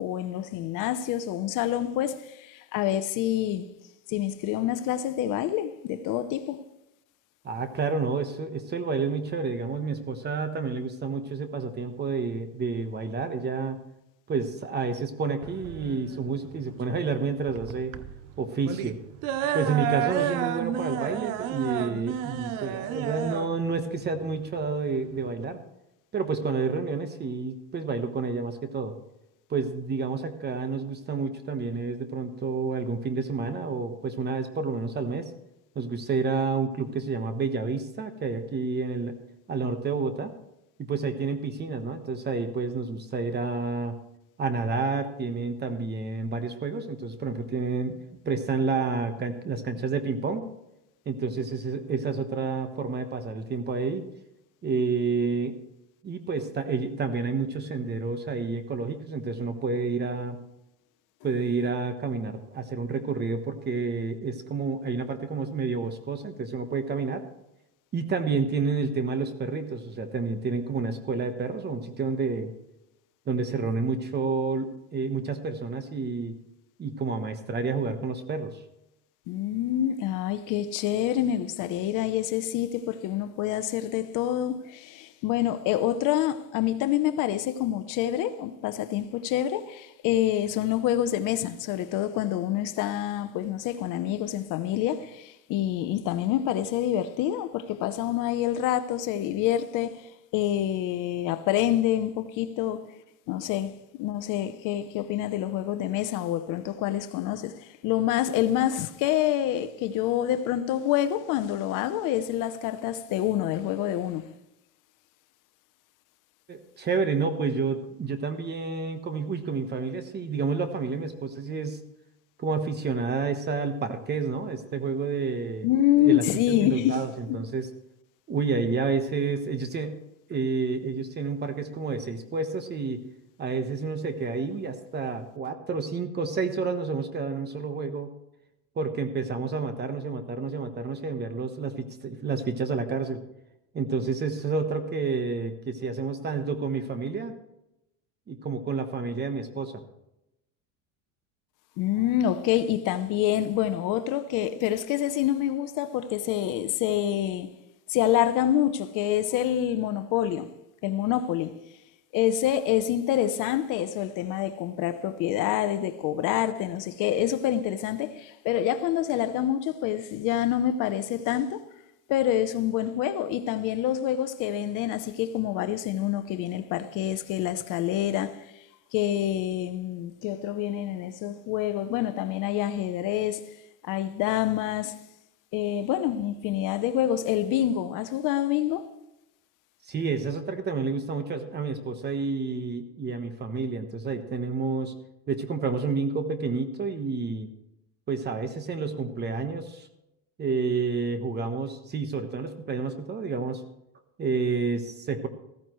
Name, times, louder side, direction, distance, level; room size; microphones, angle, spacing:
voice 1, 0.0-3.7 4.1-6.6 79.3-102.9 103.3-103.7 104.0-114.3 125.6-127.0 127.3-127.4 151.8-157.5 157.9-160.5 160.8-161.5 162.1-171.6 172.1-178.5 178.9-183.4 183.8-185.0 185.5-188.9, left 12 dB, 50° left, 0.8 m, -27 dB
voice 2, 7.4-13.8 14.3-17.9 18.4-19.0 19.5-25.6 26.1-28.9 29.5-35.3 35.7-39.2 39.5-40.3 40.8-43.9 44.4-48.0 48.2-50.4 51.1-54.0 54.6-55.6 56.0-60.4 61.2-67.2 67.9-72.5 73.3-76.3 76.8-78.6 116.5-121.8 122.4-125.7 126.0-127.7 128.3-130.0 130.3-133.0 133.4-138.1 138.8-143.2 143.7-147.3 148.3-149.8 189.9-194.9 195.3-197.5 198.1-199.9 200.4-203.6 204.2-205.3, right 4 dB, 25° right, 1.2 m, -29 dB
sound 1, 15.4-25.4, right 12 dB, 50° right, 0.7 m, -32 dB
15.0 x 14.0 x 3.1 m
supercardioid pair, 130°, 40 cm